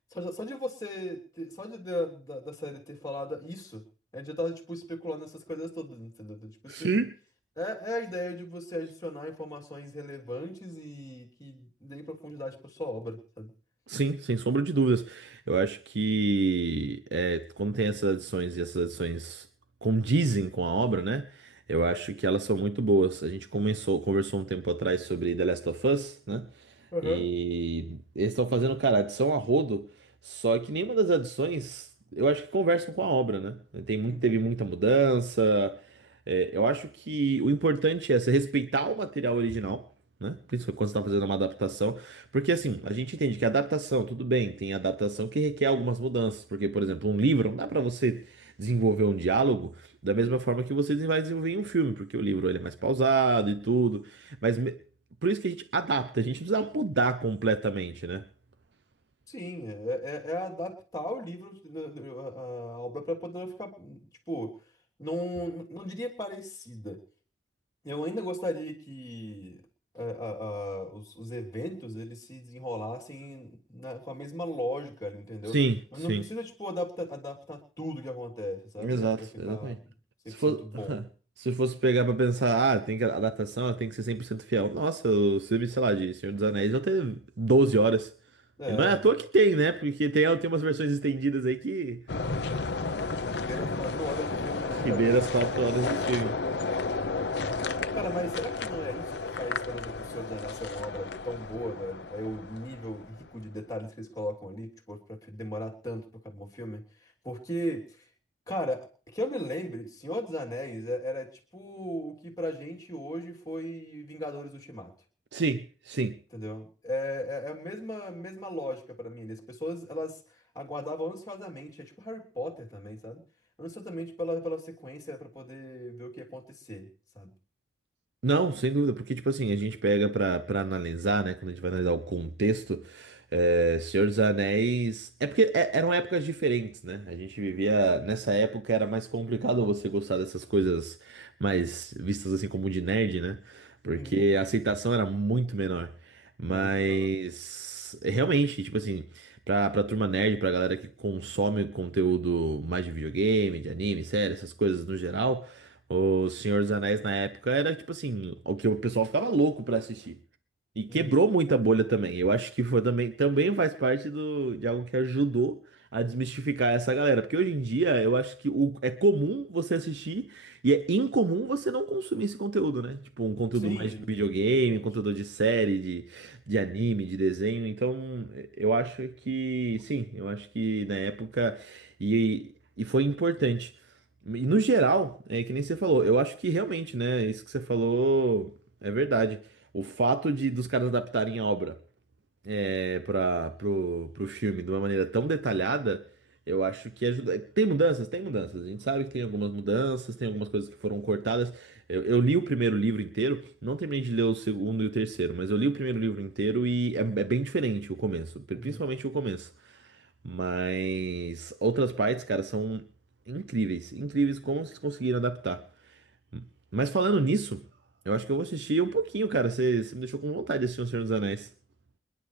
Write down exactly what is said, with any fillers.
Só, de- só de você, ter- só de, da, da, da série ter falado isso, a gente já tava, tipo, especulando essas coisas todas, entendeu? Então, tipo assim, Sim. é, é a ideia de você adicionar informações relevantes e que deem profundidade pra sua obra, sabe? Sim, sem sombra de dúvidas. Eu acho que é, quando tem essas adições e essas adições condizem com a obra, né? Eu acho que elas são muito boas. A gente começou, conversou um tempo atrás sobre The Last of Us, né? Aham. E eles estão fazendo, cara, adição a rodo, só que nenhuma das adições eu acho que conversam com a obra, né? Tem muito, teve Uhum. muita mudança. É, eu acho que o importante é você respeitar o material original, né? Principalmente quando você está fazendo uma adaptação. Porque assim, a gente entende que a adaptação, tudo bem, tem adaptação que requer algumas mudanças. Porque, por exemplo, um livro, não dá para você desenvolver um diálogo da mesma forma que você vai desenvolver em um filme, porque o livro ele é mais pausado e tudo. Mas me- por isso que a gente adapta, a gente não precisa mudar completamente, né? Sim, é, é, é adaptar o livro, né, a, a obra para poder não ficar, tipo, não, não diria parecida. Eu ainda gostaria que a- a- a- os, os eventos eles se desenrolassem na- com a mesma lógica, entendeu? Sim, Mas não sim. precisa, tipo, adaptar, adaptar tudo que acontece, sabe? Pra, pra Exato, ficar exatamente. cem Se por cento for, bom. se fosse pegar pra pensar, ah, tem que a adaptação, ela tem que ser cem por cento fiel. Nossa, o filme, sei lá, de Senhor dos Anéis vai ter doze horas. E não é à É, toa que tem, né? Porque tem, tem umas versões estendidas aí que, beira as quatro horas de filme que beira as tranquilamente. quatro horas de filme. Cara, mas será que não é isso que faz, por exemplo, O Senhor dos Anéis ser uma obra tão boa, velho? É o nível rico de detalhes que eles colocam ali, tipo, pra demorar tanto pra acabar um filme. Porque, cara, que eu me lembre, Senhor dos Anéis é- era tipo o que pra gente hoje foi Vingadores Ultimato. Sim, sim. Entendeu? É, é, é a mesma, mesma lógica pra mim. As pessoas, elas aguardavam ansiosamente. É tipo Harry Potter também, sabe? Ansiosamente pela, pela sequência pra poder ver o que ia acontecer, sabe? Não, sem dúvida, porque, tipo assim, a gente pega pra, pra analisar, né, quando a gente vai analisar o contexto, é, Senhor dos Anéis. É porque é- eram épocas diferentes, né? A gente vivia. Nessa época era mais complicado você gostar dessas coisas mais vistas assim como de nerd, né? Uhum. Porque a aceitação era muito menor. Muito menor. Mas. Realmente, tipo assim, pra, pra turma nerd, pra galera que consome conteúdo mais de videogame, de anime, série, essas coisas no geral. O Senhor dos Anéis na época era tipo assim, o que o pessoal ficava louco pra assistir. E quebrou Uhum. muita bolha também. Eu acho que foi também, também faz parte do, de algo que ajudou a desmistificar essa galera. Porque hoje em dia eu acho que o, é comum você assistir e é incomum você não consumir esse conteúdo, né? Tipo, um conteúdo mais de Sim, videogame, um exatamente. conteúdo de série, de, de anime, de desenho. Então, eu acho que sim, eu acho que na época e, e foi importante. E no geral, é que nem você falou, eu acho que realmente, né, isso que você falou é verdade. O fato de dos caras adaptarem a obra é, para pro, pro filme de uma maneira tão detalhada, eu acho que ajuda. Tem mudanças? Tem mudanças. A gente sabe que tem algumas mudanças, tem algumas coisas que foram cortadas. Eu, eu li o primeiro livro inteiro, não terminei de ler o segundo e o terceiro, mas eu li o primeiro livro inteiro e é, é bem diferente o começo, principalmente o começo. Mas outras partes, cara, são incríveis. Incríveis como vocês conseguiram adaptar. Mas falando nisso, eu acho que eu vou assistir um pouquinho, cara. Você, você me deixou com vontade de assistir O Senhor dos Anéis.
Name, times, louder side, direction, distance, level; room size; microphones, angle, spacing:
voice 1, 0.1-3.8 4.1-7.0 7.6-13.5 26.9-27.3 34.1-34.4 42.7-42.8 59.3-64.5 65.0-67.0 67.8-69.6 69.9-75.6 75.9-79.8 80.2-81.0 88.6-89.0 93.3-95.1 97.9-108.1 108.5-114.9 116.3-123.2 123.6-126.9 127.1-127.3 143.9-144.2 146.5-147.1 160.9-161.2 173.5-174.1 174.6-174.9 208.5-208.8, left 1 dB, 20° left, 3.3 m, -37 dB
voice 2, 6.7-7.1 13.9-19.5 19.8-26.7 27.0-29.9 30.2-39.8 40.2-54.8 55.2-58.3 75.5-75.8 76.1-76.2 78.8-79.8 80.3-81.0 81.4-88.1 88.7-92.0 92.5-92.7 94.8-96.4 115.3-116.2 128.2-160.2 160.8-165.6 165.9-182.5 182.8-183.7 184.3-188.5 188.8-189.5 189.7-191.8 192.4-196.0 196.5-209.9 210.2-212.8 213.3-215.6 216.3-216.4 216.7-217.6 218.1-221.5, right 3 dB, 75° right, 0.7 m, -27 dB
sound 1, 92.1-103.3, left 3 dB, 70° left, 0.8 m, -32 dB
28.0 x 11.0 x 3.3 m
head